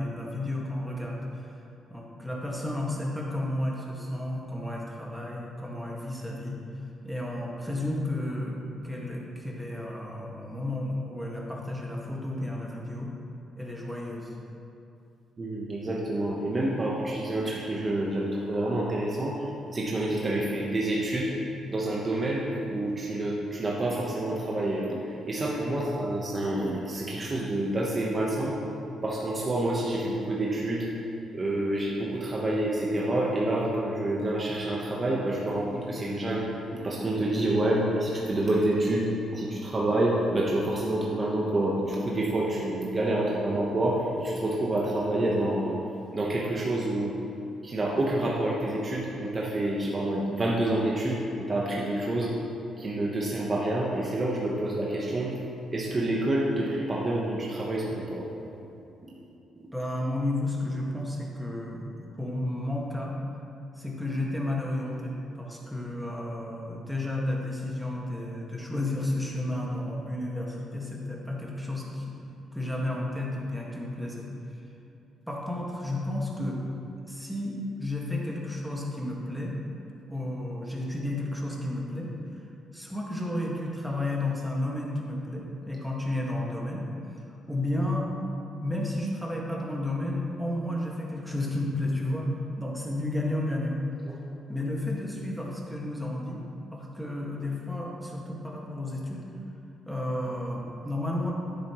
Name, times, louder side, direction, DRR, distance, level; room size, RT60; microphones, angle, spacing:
voice 1, 0.0-1.5 1.9-6.6 7.0-13.1 13.6-14.3 25.7-25.8 59.7-63.1 63.8-72.1 72.5-74.3 75.3-76.6 77.0-79.6 80.1-82.4 82.7-86.8 87.5-88.1 88.6-92.3 92.6-93.9 94.5-96.4 96.7-99.3 99.9-101.3, left 1 dB, ahead, -3 dB, 1.8 m, -32 dB
voice 2, 15.4-19.5 19.7-21.3 21.7-28.6 29.0-30.9 31.3-45.8 46.1-47.1 47.6-52.3 52.8-55.3 55.7-58.3 94.1-94.2, right 1 dB, 30° right, -4 dB, 1.1 m, -28 dB
10.0 x 8.4 x 3.1 m, 2.7 s
cardioid pair, 90°, 0 cm